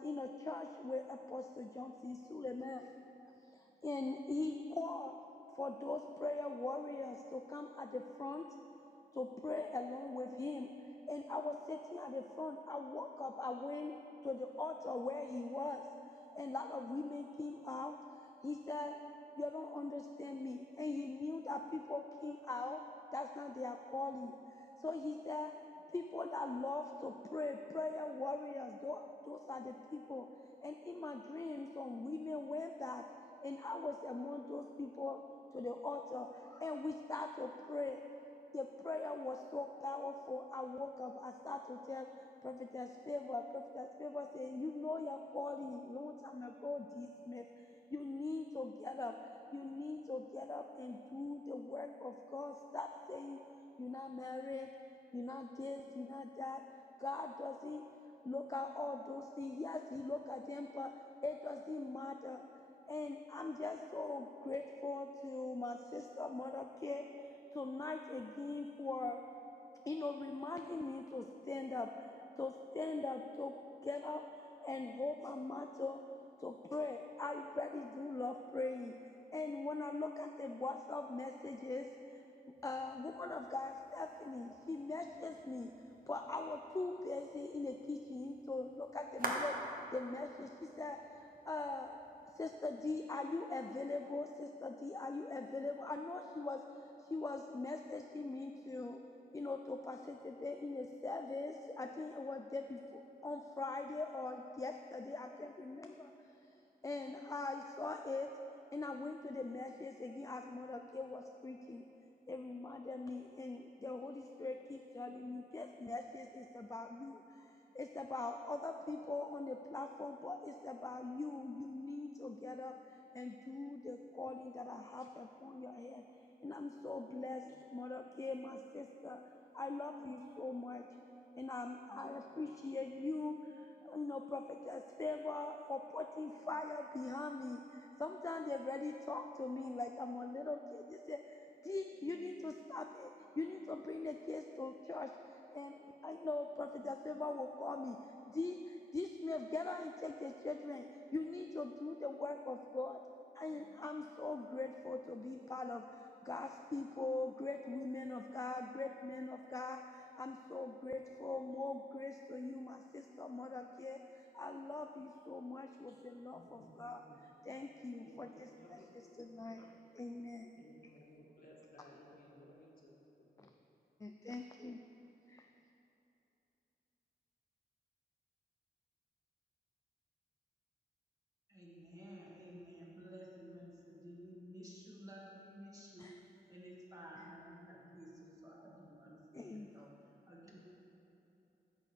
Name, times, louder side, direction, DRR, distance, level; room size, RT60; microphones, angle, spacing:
voice 1, 0.0-2.9 3.4-5.2 5.5-8.4 9.1-14.0 14.2-15.8 16.3-18.0 18.4-19.0 19.4-22.8 23.1-25.5 25.9-30.3 30.6-33.0 33.4-35.2 35.5-38.0 38.5-42.1 42.4-53.4 53.8-54.7 55.1-56.6 57.0-57.8 58.2-60.9 61.2-62.4 62.9-69.2 69.9-73.6 73.8-76.0 76.4-82.2 82.6-85.7 86.1-89.6 89.9-92.0 92.3-99.0 99.3-106.1 106.8-108.4 108.7-111.8 112.3-126.0 126.4-129.2 129.5-130.9 131.3-143.1 143.4-153.0 153.3-168.8 169.2-170.5 173.4-173.5 174.0-174.8 175.3-175.5 186.0-186.2 189.3-189.7, left 3 dB, 20° left, 4 dB, 0.3 m, -42 dB
sound 1, 82.6-92.6, right 2 dB, 60° right, 1.2 m, -49 dB
voice 2, 166.3-167.2 168.0-169.7 170.6-173.5, left 1 dB, 60° left, -3 dB, 1.7 m, -60 dB
voice 3, 181.5-186.1 186.5-190.6, equal, 20° right, -4 dB, 1.8 m, -54 dB
10.5 x 6.9 x 4.5 m, 2.9 s
wide cardioid pair, 115°, 16 cm